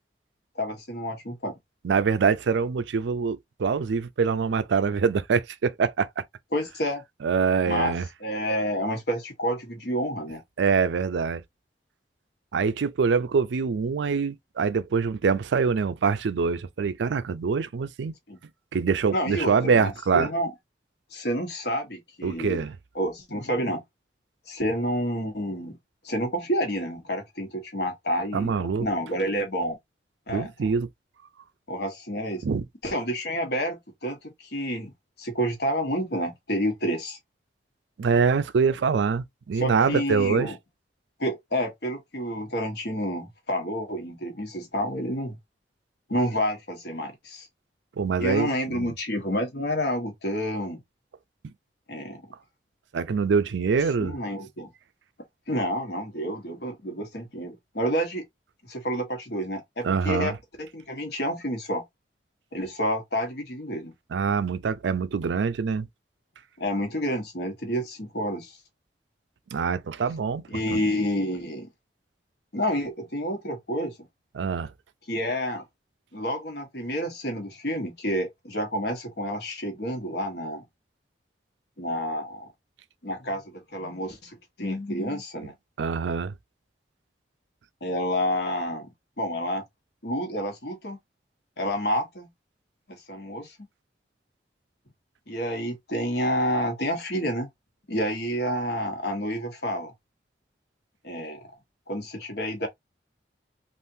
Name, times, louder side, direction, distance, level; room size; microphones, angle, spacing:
voice 1, 0.5-1.6 6.5-7.0 7.6-10.4 18.3-18.4 19.1-20.5 21.1-22.6 22.9-23.8 24.5-25.8 26.0-29.8 30.3-30.5 31.7-32.4 32.8-34.9 35.2-37.2 39.5-40.6 41.2-45.4 46.1-47.5 48.2-50.8 51.9-52.2 54.0-54.7 55.5-58.2 58.6-61.8 62.5-63.9 66.6-68.6 70.5-71.7 72.5-73.9 75.1-75.6 76.1-80.7 81.8-82.5 83.0-85.5 87.8-89.6 90.0-91.0 91.6-92.3 92.9-93.6 95.3-97.5 97.9-99.9 101.0-101.5 101.9-102.7, equal, 65° left, 1.2 m, -29 dB
voice 2, 1.8-6.2 7.2-8.0 10.6-11.4 12.5-18.1 18.7-20.3 22.2-22.8 28.3-28.9 30.3-30.9 32.4-32.6 38.0-40.5 48.0-48.9 52.9-54.2 59.8-60.4 64.1-65.9 69.5-70.4 70.7-70.8 74.4-74.7 85.8-86.3, right 5 dB, 85° right, 0.4 m, -24 dB
3.5 x 2.5 x 2.6 m
head